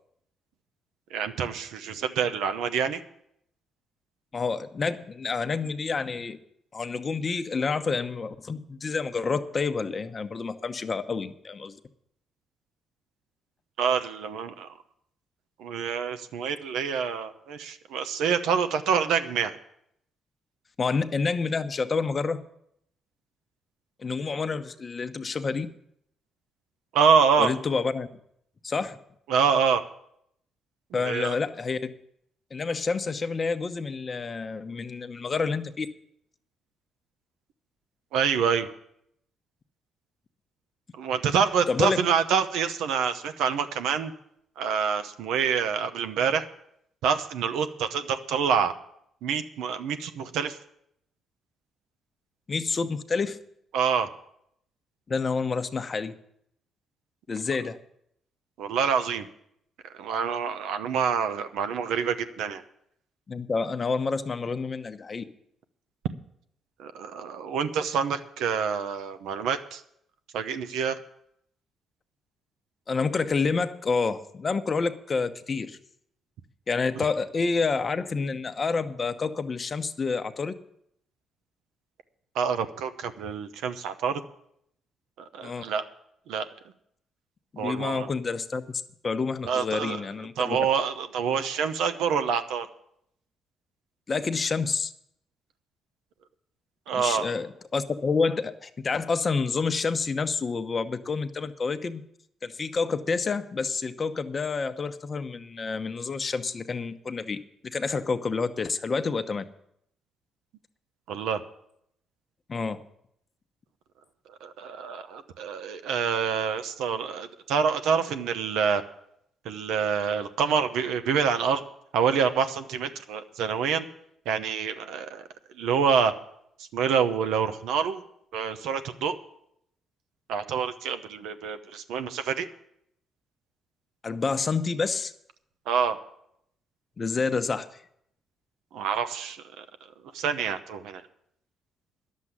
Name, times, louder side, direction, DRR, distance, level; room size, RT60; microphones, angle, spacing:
voice 1, 1.1-3.0 13.8-14.7 15.6-19.6 26.9-27.5 29.3-29.8 30.9-31.3 38.1-38.7 41.0-44.1 44.6-46.5 47.0-48.7 49.2-50.6 53.7-54.1 58.6-59.3 60.0-62.6 66.8-69.8 70.3-71.0 82.3-84.2 85.3-85.8 86.3-86.5 87.6-88.1 89.5-90.0 90.4-92.7 96.9-97.3 111.1-111.4 114.4-118.8 119.4-121.6 121.9-123.9 124.3-125.3 125.6-126.1 126.6-128.0 128.3-129.1 130.3-132.5 135.7-136.0 138.7-139.6 140.1-141.0, right 6 dB, 85° right, 10 dB, 0.9 m, -26 dB
voice 2, 4.3-6.4 6.7-11.7 20.8-22.4 24.0-25.7 27.4-28.1 28.6-29.0 30.9-31.9 32.5-35.9 41.7-42.0 52.5-53.4 55.1-56.1 57.3-57.8 63.3-65.2 72.9-75.8 76.7-80.6 85.4-85.6 87.5-90.6 94.1-94.9 96.9-102.0 102.4-107.4 107.6-109.4 112.5-112.8 134.0-135.1 137.0-137.7, left 4 dB, 35° left, 9 dB, 0.9 m, -28 dB
10.5 x 7.5 x 9.7 m, 0.74 s
cardioid pair, 90°, 0 cm